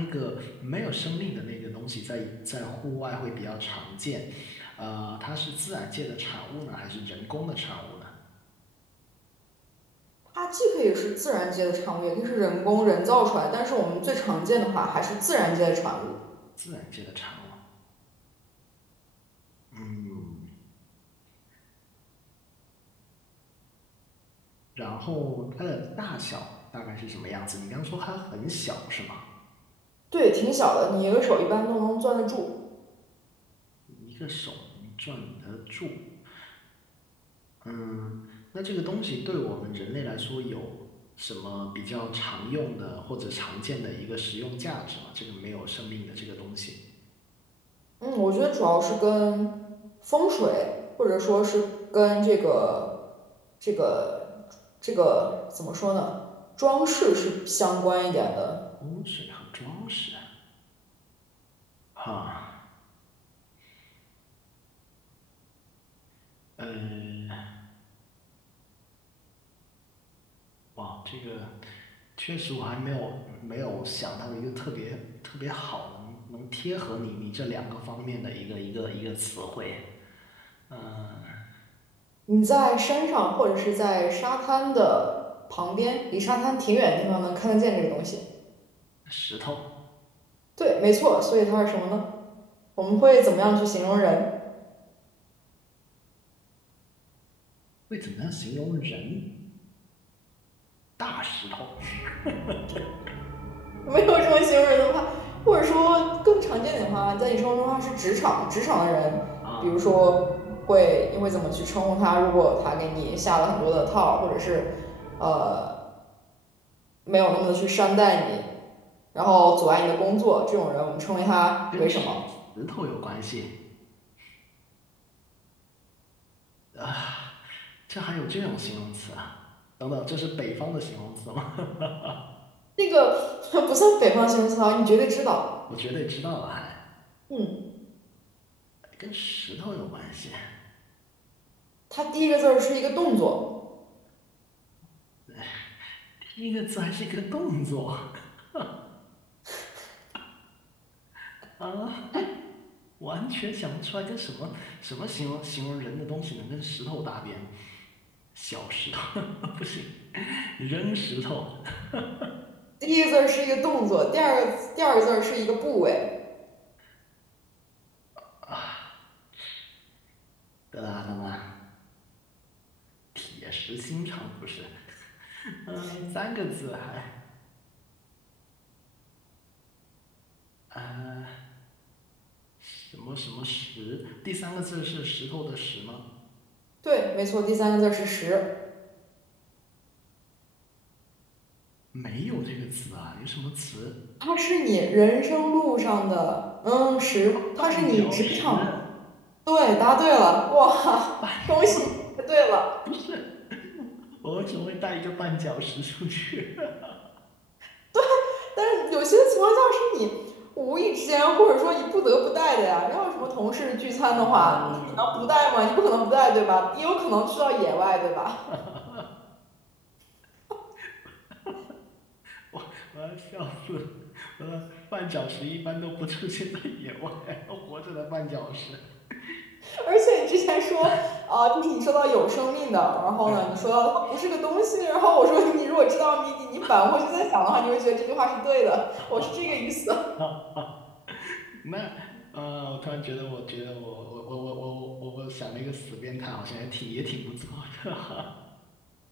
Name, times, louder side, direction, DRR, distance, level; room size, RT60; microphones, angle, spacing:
voice 1, 0.0-8.1 16.6-17.6 19.7-20.5 24.8-29.2 34.0-35.9 36.2-36.6 37.6-40.9 41.2-46.8 58.8-60.3 62.0-62.6 63.6-63.9 66.6-67.6 70.8-75.0 75.2-81.7 89.1-89.6 97.9-99.2 101.0-102.8 109.4-109.8 121.7-123.5 124.2-124.4 126.7-129.4 129.8-132.2 135.7-136.8 139.0-140.6 145.3-148.7 151.1-152.3 153.0-157.9 158.3-159.8 160.1-162.3 166.8-167.0 168.2-168.9 169.3-169.7 170.7-171.6 173.1-177.2 180.7-181.4 182.6-186.0 191.9-193.9 197.3-198.8 201.2-201.8 202.9-203.2 203.5-203.9 204.2-207.0 214.1-215.1 218.5-219.0 220.8-221.2 222.2-223.8 224.1-229.5 230.8-231.0 233.3-233.5 234.0-234.2 236.6-236.8 239.0-239.6 240.2-240.7 241.1-248.2, left 1 dB, 20° left, 1 dB, 0.6 m, -35 dB
voice 2, 10.3-16.1 30.1-32.5 48.0-49.5 50.1-50.7 51.0-52.9 53.6-54.2 54.8-55.3 55.6-56.1 56.6-58.6 82.3-85.1 85.5-88.2 90.6-92.1 92.8-94.3 103.9-109.2 109.6-114.7 115.2-115.7 117.1-118.5 119.1-122.2 132.8-135.5 137.3-137.5 141.9-143.4 149.5-149.9 162.8-166.1 175.8-175.9 186.8-188.5 194.2-197.4 197.6-198.6 199.5-201.1 201.5-201.9 202.3-202.7 207.9-210.1 210.6-218.4 229.6-230.9 231.3-240.1, right 2 dB, 25° right, 2 dB, 0.6 m, -22 dB
Like an old zelda melody, 101.7-115.3, right 2 dB, 80° right, 0.6 m, -39 dB
5.2 x 3.3 x 2.6 m, 1.2 s
supercardioid pair, 70°, 13 cm